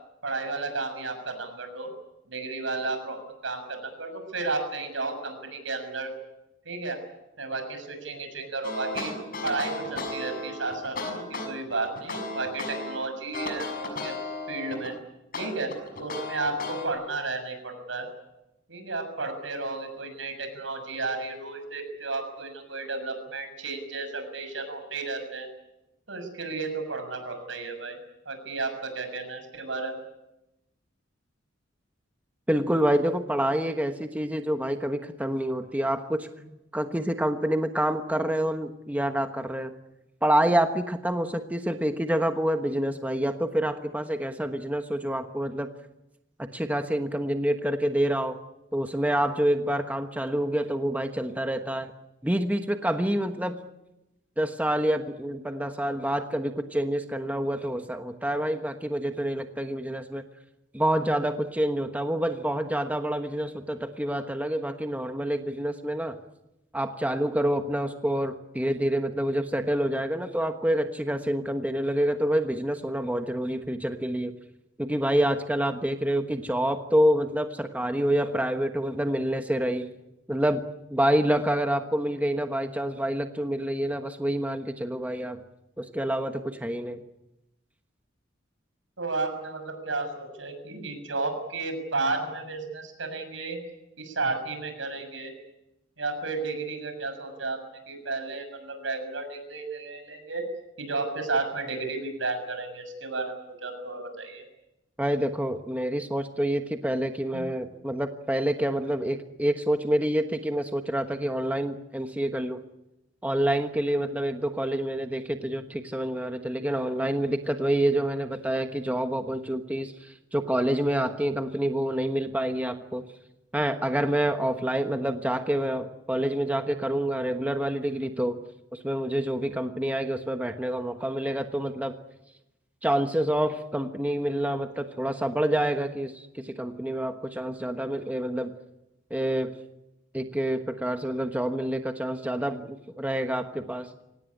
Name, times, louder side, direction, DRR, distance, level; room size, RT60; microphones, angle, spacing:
voice 1, 0.2-1.9 2.3-6.1 6.7-7.0 7.4-9.1 9.4-14.1 14.5-14.9 15.4-18.1 18.7-25.5 26.1-28.0 28.3-30.0 89.0-93.6 94.0-95.3 96.0-97.6 97.9-100.4 100.8-104.4 107.3-107.4, right 3 dB, 75° right, 7 dB, 6.8 m, -32 dB
sound 1, 8.6-13.0 13.3-14.9 15.3-16.9, left 2 dB, 50° left, 6.6 m, -35 dB
voice 2, 32.5-36.3 36.7-39.7 40.2-45.7 46.4-48.4 48.7-51.9 52.2-53.6 54.4-60.2 60.7-66.2 66.7-74.3 74.8-79.9 80.3-80.6 80.9-85.4 85.8-87.0 105.0-112.6 113.2-123.0 123.5-128.4 128.7-132.0 132.8-138.5 139.1-139.6 140.1-143.9, right 1 dB, 10° right, 6 dB, 1.2 m, -27 dB
25.0 x 18.5 x 9.9 m, 0.92 s
head